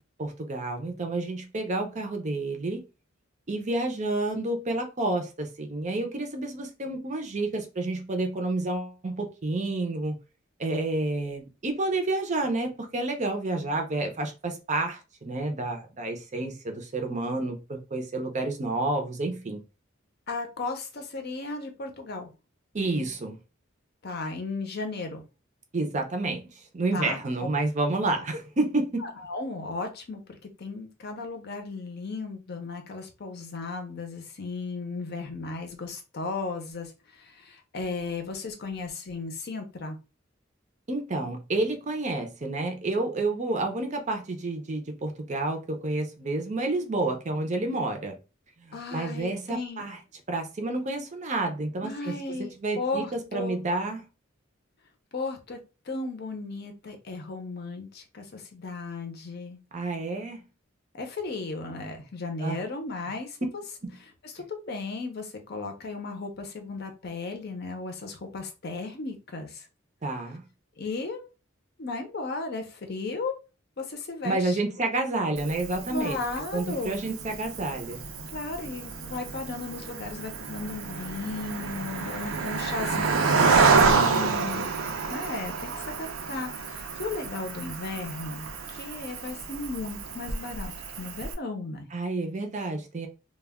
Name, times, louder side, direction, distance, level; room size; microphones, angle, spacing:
voice 1, 0.2-2.8 3.5-10.2 10.6-19.6 22.7-23.4 25.7-26.4 26.7-29.1 40.9-48.2 48.6-50.0 50.3-52.2 52.6-54.0 59.7-60.4 62.4-62.6 63.8-64.0 70.0-70.4 74.2-76.2 76.5-78.0 91.9-93.1, right 2 dB, 35° right, 0.5 m, -29 dB
voice 2, 20.3-22.3 24.0-25.2 26.9-27.2 29.0-40.0 48.7-49.8 51.8-53.6 55.1-55.6 55.9-59.6 60.9-63.4 64.3-69.7 70.8-71.3 71.8-73.4 73.8-74.6 75.9-76.9 78.3-91.9, left 3 dB, 50° left, 0.6 m, -35 dB
Cricket, 75.4-91.3, right 4 dB, 85° right, 0.5 m, -28 dB
2.2 x 2.1 x 3.4 m
head